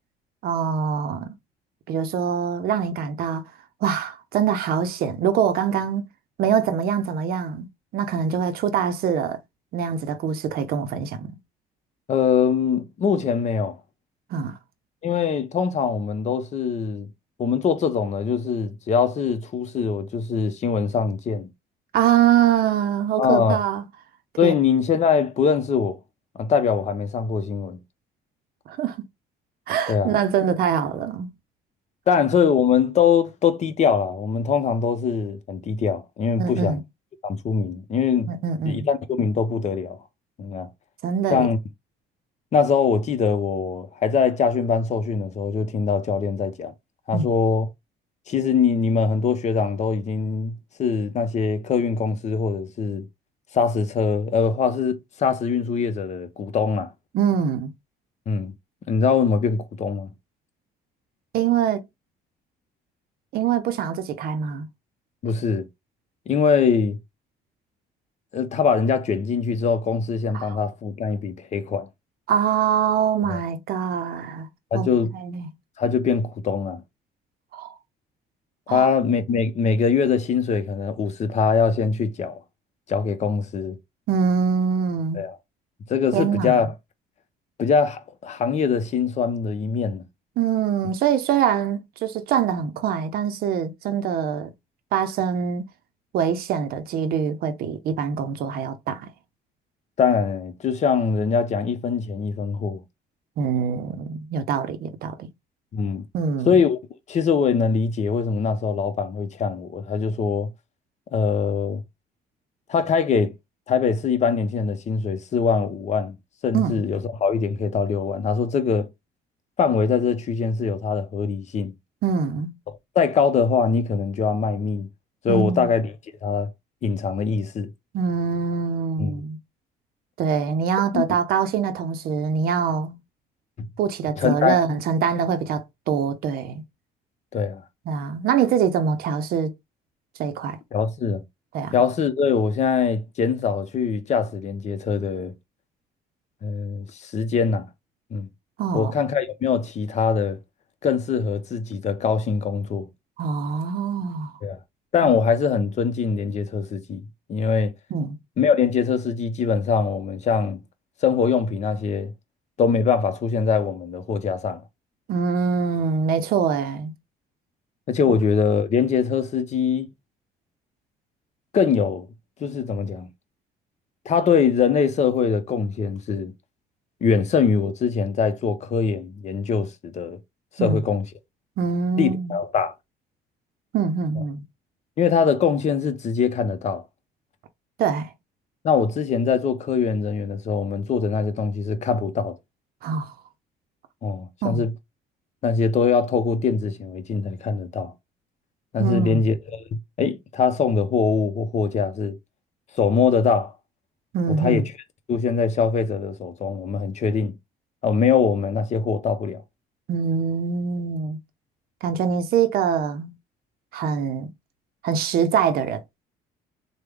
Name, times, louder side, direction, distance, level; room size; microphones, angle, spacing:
voice 1, 0.4-1.3 1.9-3.4 3.8-6.0 6.4-7.7 7.9-9.4 9.7-11.4 14.3-14.6 21.9-23.8 24.4-24.5 28.7-29.0 29.7-31.3 36.4-36.8 38.3-38.9 41.0-41.5 47.1-47.3 57.1-57.7 61.3-61.8 63.3-64.7 70.3-70.6 72.3-74.5 74.7-75.5 77.5-77.8 78.7-78.9 84.1-85.2 86.1-86.6 90.4-94.5 94.9-95.7 96.1-99.1 103.4-105.3 106.1-106.6 116.5-116.8 122.0-122.5 125.3-125.7 127.9-129.4 130.2-133.0 133.8-136.6 137.9-139.5 140.2-140.6 141.5-141.7 148.6-148.9 153.2-154.3 157.9-158.2 165.1-166.9 180.6-180.8 181.6-182.4 183.7-184.4 187.8-188.1 192.8-193.1 194.4-194.6 198.8-199.2 204.1-204.7 209.9-211.2 211.8-213.1 213.7-214.3 214.8-215.8, right 7 dB, 65° right, 0.6 m, -24 dB
voice 2, 12.1-13.8 15.0-17.1 17.4-21.5 23.2-23.6 24.4-26.0 26.4-27.8 29.9-30.1 32.1-36.8 37.2-38.3 38.7-40.0 40.4-40.7 41.3-41.6 42.5-46.7 47.1-47.7 48.3-53.1 53.5-56.9 58.3-58.5 58.9-60.1 65.2-65.7 66.3-67.0 68.3-71.9 73.3-73.4 74.7-75.1 75.8-76.8 78.7-82.4 82.9-83.8 85.1-85.4 85.9-86.7 87.6-90.0 100.0-102.8 105.7-106.1 106.5-106.8 107.1-110.5 111.1-111.8 112.7-113.3 113.7-116.2 116.4-118.9 119.6-121.7 122.7-124.9 125.2-125.9 126.2-126.5 126.8-127.7 129.0-129.1 130.9-131.1 133.6-133.7 134.2-134.8 137.3-137.6 140.7-141.2 141.7-145.3 146.4-147.7 148.1-148.3 148.7-150.4 150.8-152.9 154.4-154.6 154.9-157.0 157.3-157.7 158.4-160.6 161.0-162.1 162.6-164.6 167.9-169.9 171.5-172.1 172.4-173.1 174.1-176.3 177.0-180.2 180.6-181.0 182.0-182.7 185.0-186.8 188.6-192.4 194.0-194.7 195.4-197.9 198.7-202.2 202.7-203.5 204.4-204.7 205.1-207.3 207.8-209.4, left 6 dB, 45° left, 0.6 m, -22 dB
3.3 x 2.1 x 3.3 m
cardioid pair, 110°, 17 cm